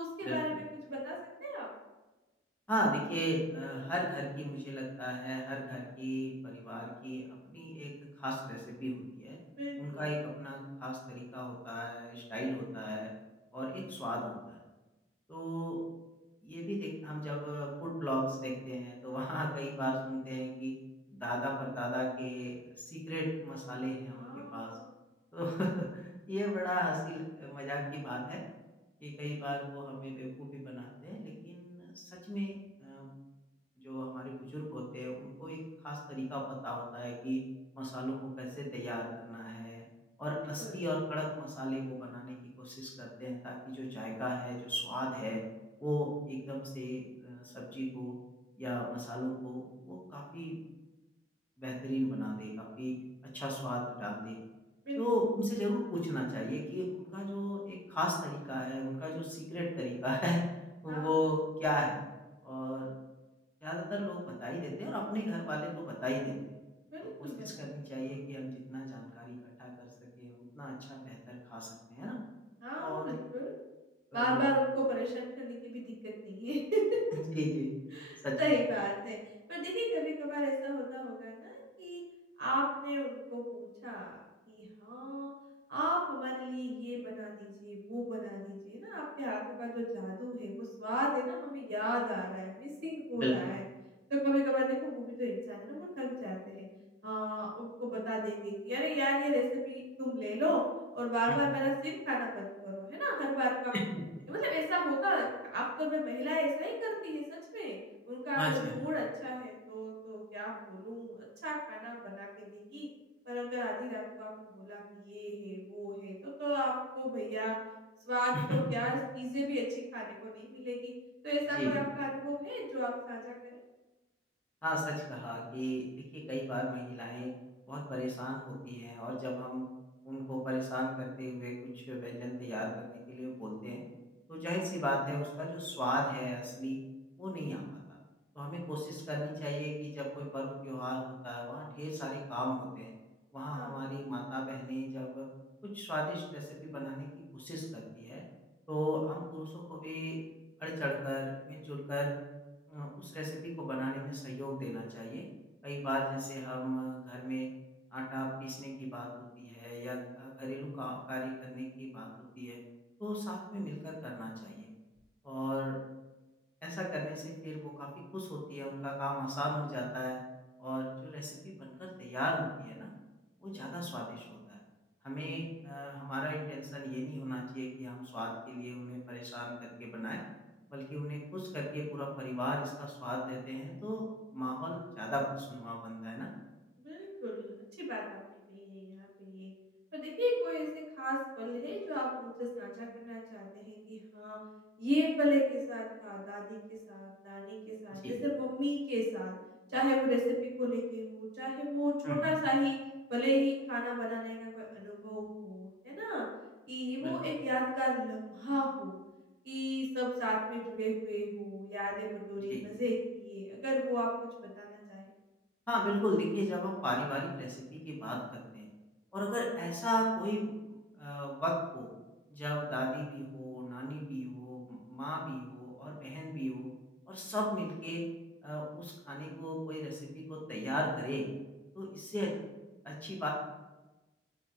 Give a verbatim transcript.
उसके बारे में बिल्कुल। कुछ बता सकते हैं आप? हाँ, देखिए अ, हर घर की मुझे लगता है हर घर की परिवार की अपनी एक ख़ास रेसिपी होती है। उनका बिल्कुल। एक अपना ख़ास तरीका होता है, स्टाइल होता है और एक स्वाद होता है। तो ये भी देख हम जब फूड ब्लॉग्स देखते हैं तो वहाँ कई बार सुनते हैं कि दादा-परदादा के सीक्रेट मसाले हैं उनके पास। हाँ। तो ये बड़ा हँसी ल मज़ाक की बात है कि कई बार वो हमें बेवकूफ़ भी बनाते हैं लेकिन सच में अ, जो हमारे बुजुर्ग होते हैं उनको एक ख़ास तरीका पता होता है कि मसालों को कैसे तैयार करना है और बिल्कुल। असली और कड़क मसाले वो बनाने की कोशिश करते हैं ताकि जो जायका है, जो स्वाद है, वो एकदम से अ, सब्ज़ी को या मसालों को वो काफ़ी बेहतरीन बना दे, काफ़ी अच्छा स्वाद डाल दे। तो बिल्कुल। उनसे ज़रूर पूछना चाहिए कि उनका जो एक ख़ास तरीका है, उनका जो सीक्रेट तरीका है हाँ। वो क्या है? और ज़्यादातर लोग बता ही देते हैं और अपने घर वाले तो बता ही देते हैं। तो बिल्कुल कोशिश करनी बताते हैं। चाहिए कि हम जितना जानकारी इकट्ठा कर सकें, उतना अच्छा बेहतर खा सकते हैं, है ना? हाँ, और बिल्कुल। तो बार-बार उनको परेशान करने की भी दिक्कत नहीं है। जी, जी। सच में। सही बात है। पर देखिए कभी-कभार ऐसा होता होगा ना कि आपने उनको पूछा कि हाँ, आप हमारे लिए ये बना दीजिए, वो बना दीजिए ना, आपके हाथों का जो जादू है, वो स्वाद है ना हमें याद आ रहा है, मिसिंग हो रहा बिल्कुल। है। तो कभी-कभार देखो वो भी तो इंसान है ना, वो थक जाते हैं। हाँ, उनको बता देंगे कि अरे यार ये रेसिपी तुम ले लो और बार-बार मेरा सिर खाना बंद करो, है ना? हर बार का मतलब ऐसा होता है, खासतौर पे महिलाएँ ऐसा ही करती है सच में। उनका हाँ जी, जब हाँ जी। मूड अच्छा है तो तो क्या बोलूँ, अच्छा खाना बना के देगी, पर अगर आधी रात को आपने बोला कि ये है, वो है, तो तो आपको भैया स्वाद तो क्या चीज़ें भी अच्छी खाने को नहीं मिलेगी। तो ऐसा कोई जी। आपका अनुभव है जो आप साझा करें? हाँ, सच कहा कि देखिए कई बार महिलाएँ बहुत परेशान होती हैं और जब हम उनको परेशान करते हुए कुछ व्यंजन तैयार करने के लिए बोलते हैं, तो ज़ाहिर-सी बात है उसका जो स्वाद है असली, वो नहीं आ पाता। तो हमें कोशिश करनी चाहिए कि जब कोई पर्व त्योहार होता है, वहाँ ढेर सारे काम होते हैं। वहाँ हाँ। हमारी माता-बहनें जब कुछ स्वादिष्ट रेसिपी बनाने की कोशिश करती है, तो हम पुरुषों को भी बढ़-चढ़ कर, मिल-जुल कर अ, उस रेसिपी को बनाने में सहयोग देना चाहिए। कई बार जैसे हम घर में आटा पीसने की बात होती है या अ, घरेलू का कार्य करने की बात होती है, तो साथ में मिलकर करना चाहिए और ऐसा करने से फिर वो काफ़ी खुश होती है, उनका काम आसान हो जाता है और जो रेसिपी बनकर तैयार होती है ना, वो ज़्यादा स्वादिष्ट होता है। हमें अ, हमारा इंटेंशन ये नहीं होना चाहिए कि हम स्वाद के लिए उन्हें परेशान करके बनाएँ, बल्कि उन्हें खुश करके पूरा परिवार इसका स्वाद लेते हैं, तो माहौल ज़्यादा खुशनुमा बनता है ना? बिल्कुल, अच्छी बात आपने कही है यहाँ पे ये। पर देखिए कोई ऐसे ख़ास पल है जो आप मुझसे साझा करना चाहते हैं कि हाँ, ये पल एक ऐसा था दादी के साथ, नानी के साथ, जी। जैसे मम्मी के साथ, चाहे वो रेसिपी को लेके हो, चाहे वो हुँ, हुँ। छोटा-सा ही भले ही खाना बनाने का कोई अनुभव हो, है ना? कि वो बिल्कुल। एक यादगार लम्हा हो, कि सब साथ में जुड़े हुए हों, यादें बटोरी, जी। मज़े किए, अगर वो आप कुछ बताना चाहें? हाँ, बिल्कुल, देखिए जब हम पारिवारिक रेसिपी की बात करते हैं और अगर ऐसा कोई अ, वक़्त हो, जब दादी भी हो, नानी भी हो, म माँ भी हो और बहन भी हो और सब मिलके अ, उस खाने को कोई रेसिपी को तैयार करें, तो इससे अच्छी बात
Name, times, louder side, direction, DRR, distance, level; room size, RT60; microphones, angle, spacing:
voice 1, 0.0-1.7 9.5-10.0 24.1-24.8 40.3-40.7 54.8-55.0 60.9-61.1 66.9-67.7 68.0-68.1 72.6-73.5 74.1-77.0 77.9-79.2 79.5-82.0 82.4-84.2 84.5-85.3 85.7-93.6 94.1-96.6 97.0-100.6 100.9-103.7 104.3-107.8 108.1-112.9 113.3-117.5 118.1-120.9 121.2-123.6 143.5-143.8 173.5-173.8 186.8-189.5 189.9-190.7 191.0-194.4 194.8-199.3 199.7-202.8 203.1-206.2 206.7-208.9 209.4-214.1 214.5-215.1, equal, 60° right, -3 dB, 0.9 m, -35 dB
voice 2, 2.7-9.4 9.8-13.1 13.5-14.6 15.3-15.8 16.4-20.7 21.1-24.7 25.3-28.4 29.0-32.5 32.8-33.1 33.8-35.6 35.8-37.4 37.8-39.8 40.2-45.4 45.8-48.1 48.6-50.5 51.6-52.9 53.3-54.4 55.0-60.4 60.8-62.0 62.4-62.9 63.6-66.5 67.0-69.9 70.2-72.2 72.8-73.2 74.1-74.5 77.1-77.7 78.2-78.4 93.2-93.3 101.3-101.4 103.7-104.0 108.4-108.8 118.3-118.6 121.5-121.8 124.6-127.3 127.7-129.6 130.0-133.8 134.3-136.8 137.2-137.6 138.3-142.9 143.3-145.3 145.6-147.1 147.3-148.2 148.7-150.2 150.6-152.1 152.7-155.2 155.6-157.5 157.9-162.1 162.4-162.6 163.0-164.7 165.2-165.8 166.6-167.9 168.1-170.2 170.6-172.9 173.4-174.6 175.0-180.2 180.7-184.0 184.3-186.3 197.9-198.1 202.0-202.2 207.0-207.1 212.5-212.6 215.7-218.7 219.1-220.5 221.0-221.9 222.3-226.7 227.1-228.0 228.4-231.3 231.7-232.3 232.8-233.3, equal, 10° left, -4 dB, 0.7 m, -37 dB
2.8 x 2.4 x 4.1 m, 1.1 s
head